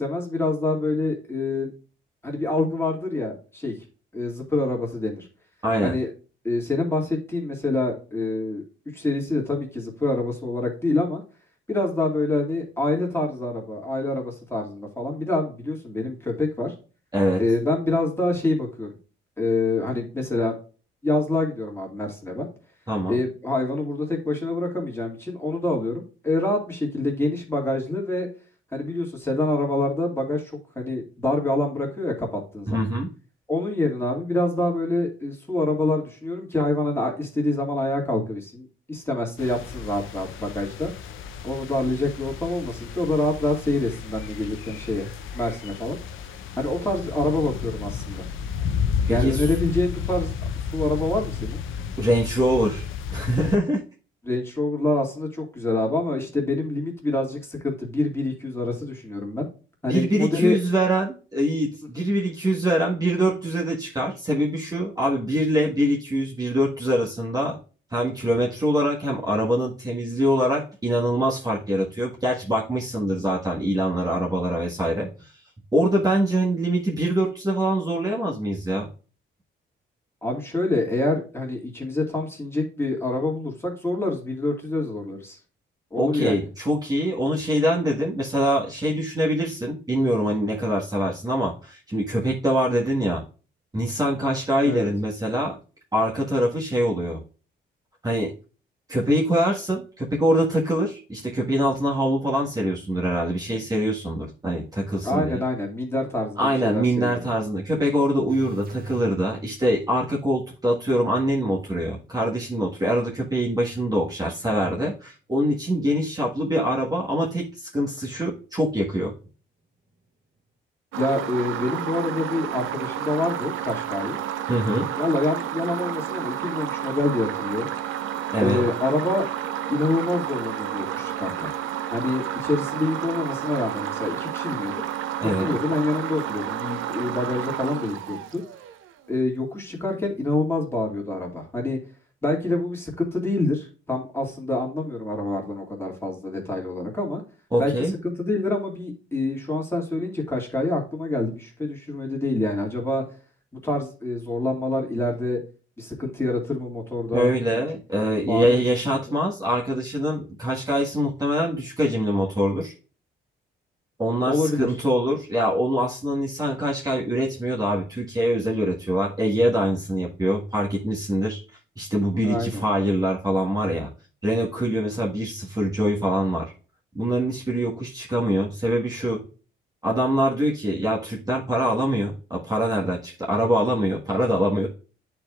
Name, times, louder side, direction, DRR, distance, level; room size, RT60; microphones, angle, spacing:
voice 1, 0.0-1.7 2.2-3.7 4.1-5.3 5.8-6.1 6.4-8.6 8.9-11.2 11.7-16.7 17.4-18.9 19.4-20.5 21.0-22.5 23.1-28.3 28.7-32.9 33.5-40.9 41.4-45.1 45.3-46.0 46.6-48.3 49.1-50.3 50.7-51.6 54.2-59.5 59.8-60.6 80.2-85.4 85.9-86.4 94.6-94.9 105.0-107.2 121.0-124.2 125.0-127.7 128.4-129.3 129.7-131.5 131.9-134.7 135.2-138.4 139.1-141.8 142.2-147.2 147.6-153.0 153.5-155.4 155.8-157.6 157.9-159.0 164.3-164.7 172.2-172.6, left 2 dB, 10° left, -1 dB, 2.3 m, -26 dB
voice 2, 5.6-5.9 17.1-17.4 22.9-23.2 32.7-33.1 49.1-49.5 52.0-52.8 53.1-53.8 59.9-61.7 61.9-67.6 67.9-75.3 75.7-78.9 86.0-93.2 93.7-95.6 95.9-97.2 98.0-98.3 98.9-105.4 106.4-119.1 124.5-124.9 128.3-128.6 135.2-135.5 147.5-147.9 157.1-162.7 164.0-171.4 171.8-173.9 174.2-176.5 176.9-179.2 179.8-184.7, equal, 20° right, -3 dB, 1.5 m, -24 dB
sound 1, 39.4-53.6, left 7 dB, 80° left, 0.7 m, -32 dB
sound 2, 108.3-109.2 115.5-115.6, right 1 dB, 50° right, 1.2 m, -38 dB
sound 3, 120.9-138.9, right 11 dB, 85° right, 0.5 m, -31 dB
10.0 x 4.6 x 2.4 m, 0.36 s
cardioid pair, 90°, 20 cm